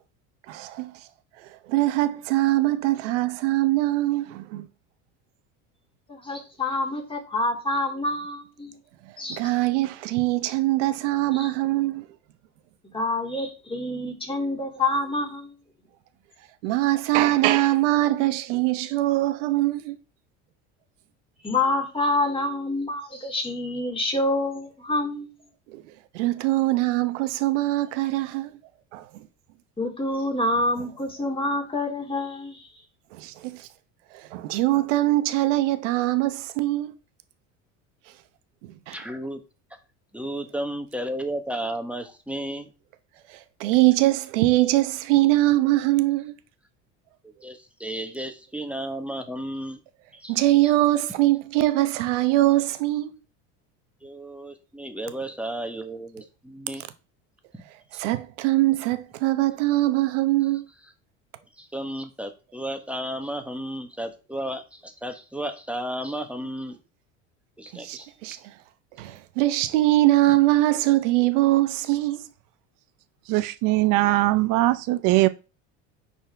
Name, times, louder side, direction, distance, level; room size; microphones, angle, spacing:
voice 1, 0.5-1.1 1.4-4.7 9.0-12.1 16.6-20.0 25.7-25.8 26.1-28.6 28.9-29.3 33.1-33.7 34.1-36.9 38.6-39.0 43.3-46.4 50.3-53.2 57.9-60.6 67.7-68.5 69.0-72.2, right 17 dB, 85° right, 1.0 m, -23 dB
voice 2, 6.1-8.7 9.2-9.4 11.3-11.5 12.9-15.5 21.4-25.3 29.8-32.7, left 2 dB, 15° left, 2.7 m, -27 dB
voice 3, 38.9-39.4 40.1-42.7 47.2-49.8 50.1-50.4 50.6-50.7 54.0-56.9 57.9-58.0 61.6-66.8 67.6-68.1, right 1 dB, 5° right, 1.2 m, -33 dB
voice 4, 73.3-75.3, right 18 dB, 60° right, 0.7 m, -21 dB
10.0 x 4.3 x 3.4 m
supercardioid pair, 105°, 36 cm